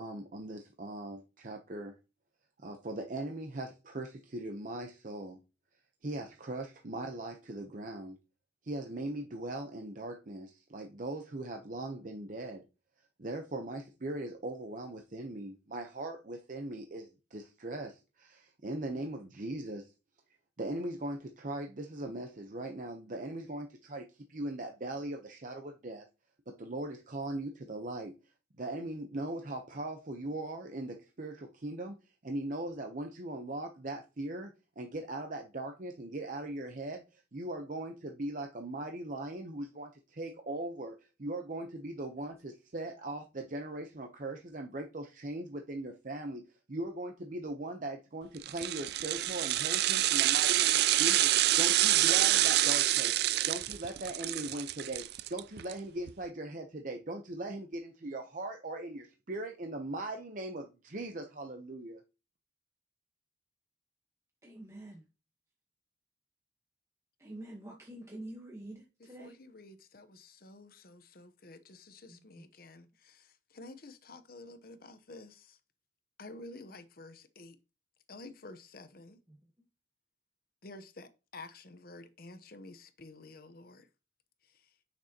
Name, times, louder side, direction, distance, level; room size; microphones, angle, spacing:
voice 1, 0.0-1.9 2.6-5.4 6.0-8.2 8.6-12.7 13.2-19.9 20.6-26.1 26.5-28.2 28.6-32.0 32.2-34.5 34.8-46.4 46.7-53.1 53.5-62.0, right 1 dB, 45° right, 0.8 m, -40 dB
sound 1, 48.4-55.7 56.1-56.2, right 14 dB, 60° right, 0.3 m, -27 dB
voice 2, 64.4-65.0 67.2-69.3 72.1-72.5 79.3-79.4, right 1 dB, 15° right, 1.1 m, -47 dB
voice 3, 69.0-75.6 76.2-77.6 78.1-79.2 80.6-83.9 84.4-84.8, left 2 dB, 55° left, 0.9 m, -51 dB
9.2 x 6.0 x 2.9 m
head